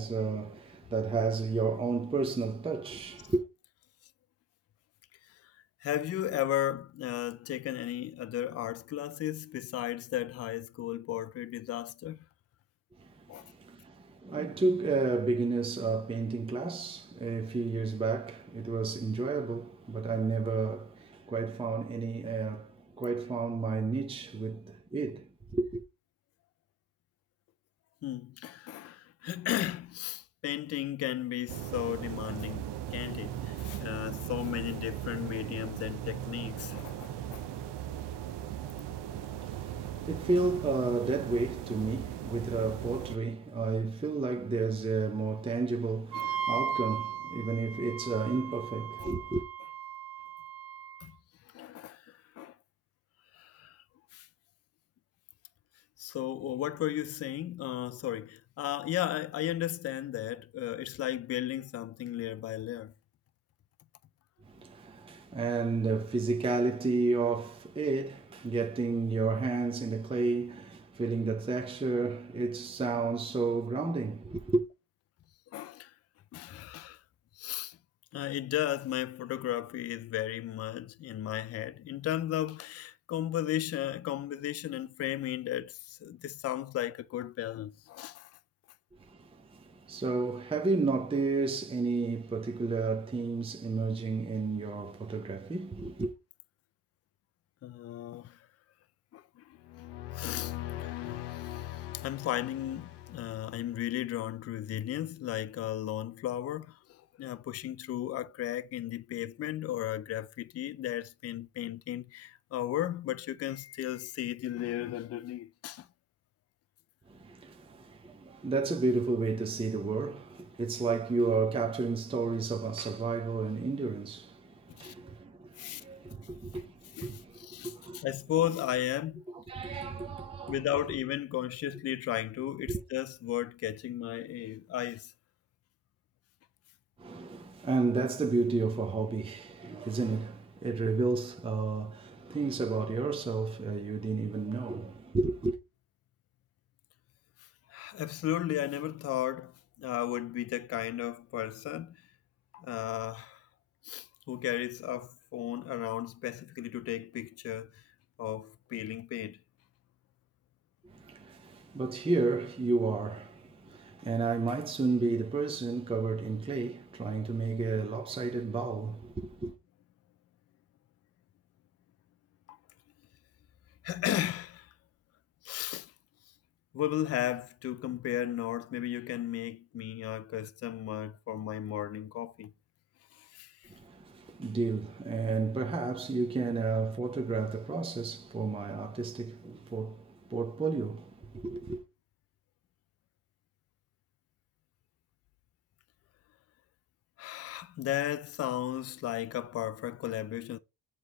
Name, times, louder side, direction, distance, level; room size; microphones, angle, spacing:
voice 1, 0.0-3.4 13.0-25.8 39.1-49.4 64.5-74.6 89.0-96.1 117.1-128.1 129.3-130.5 132.7-132.8 137.0-145.6 160.8-169.5 183.7-191.8, right 4 dB, 15° right, 0.7 m, -32 dB
voice 2, 5.8-12.2 13.3-13.5 28.0-37.5 46.1-46.3 49.0-49.1 51.0-51.1 51.5-52.6 53.3-53.8 54.1-54.3 56.0-62.9 75.5-75.9 76.3-77.0 77.4-77.8 78.1-88.3 97.6-98.4 99.1-99.6 100.1-115.9 124.7-124.9 125.6-125.8 127.0-129.2 130.5-135.1 147.7-152.0 152.5-153.4 153.8-157.8 158.2-159.4 172.5-172.6 173.8-174.7 175.4-175.9 176.7-182.5 183.1-183.7 197.2-200.6, left 12 dB, 40° left, 0.4 m, -35 dB
sound 1, 31.5-43.2, right 11 dB, 75° right, 0.7 m, -38 dB
Wind instrument woodwind instrument, 46.1-51.1, right 8 dB, 55° right, 1.1 m, -37 dB
sound 2, 99.6-103.9, left 14 dB, 75° left, 0.7 m, -41 dB
7.4 x 3.3 x 3.9 m
cardioid pair, 110°, 42 cm